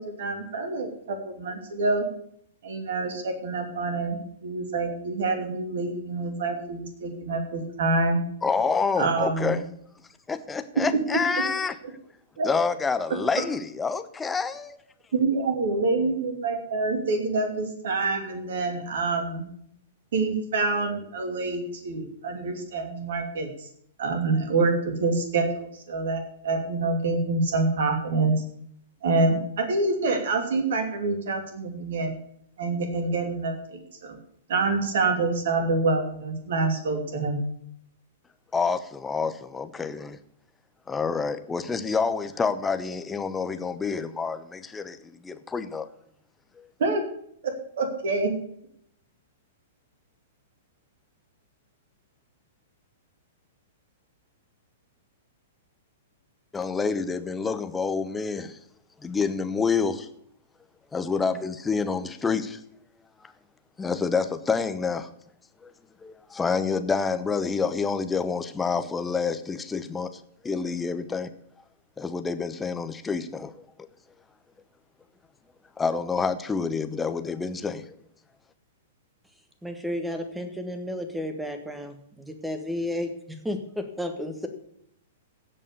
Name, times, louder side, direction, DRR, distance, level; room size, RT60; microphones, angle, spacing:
voice 1, 0.0-2.0 2.6-8.2 9.0-9.6 10.9-11.2 12.4-12.5 15.1-19.5 20.1-23.7 24.0-28.3 29.0-32.2 32.6-34.2 34.5-37.4 46.8-47.0 47.4-48.3, right 3 dB, 55° right, 5 dB, 2.7 m, -26 dB
voice 2, 8.4-9.6 10.3-11.7 12.4-14.8 38.5-40.2 40.9-45.9 46.6-46.7 56.5-58.6 59.0-60.1 60.9-62.6 63.2-63.3 63.8-65.1 65.6-65.7 66.0-71.3 72.0-73.5 75.8-77.9, left 5 dB, 10° left, 10 dB, 0.9 m, -28 dB
voice 3, 79.6-83.1 83.4-84.5, left 1 dB, 5° right, 7 dB, 1.6 m, -32 dB
16.0 x 5.5 x 6.8 m, 0.69 s
figure-of-eight pair, 105°, 0 cm